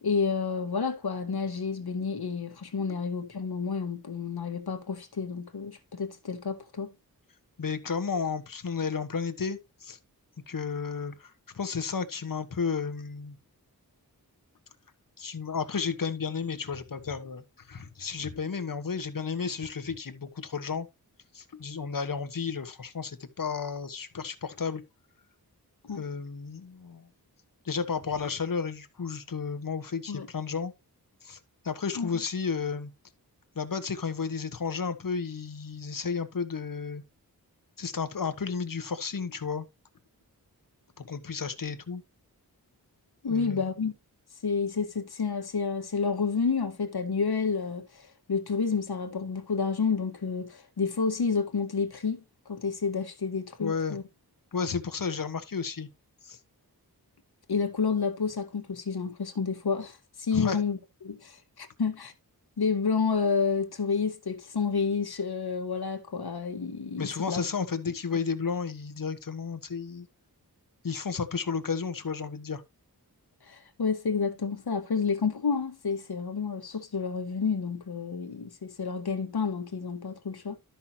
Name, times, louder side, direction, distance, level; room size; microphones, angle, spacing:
voice 1, 0.0-6.9 25.8-26.0 30.1-30.3 31.9-32.1 43.2-43.9 44.4-54.0 57.5-62.1 62.6-67.4 73.4-80.6, left 5 dB, 80° left, 1.6 m, -30 dB
voice 2, 7.6-10.0 10.5-13.4 15.2-20.9 21.3-24.8 26.0-27.1 27.6-30.7 31.2-31.4 31.6-32.9 33.5-37.0 37.8-39.6 41.0-42.0 43.3-43.6 53.6-54.0 54.5-55.9 56.2-56.4 60.3-60.6 67.0-70.1 70.8-72.6, left 5 dB, 60° left, 1.3 m, -32 dB
13.0 x 5.8 x 2.8 m
wide cardioid pair, 95°, 38 cm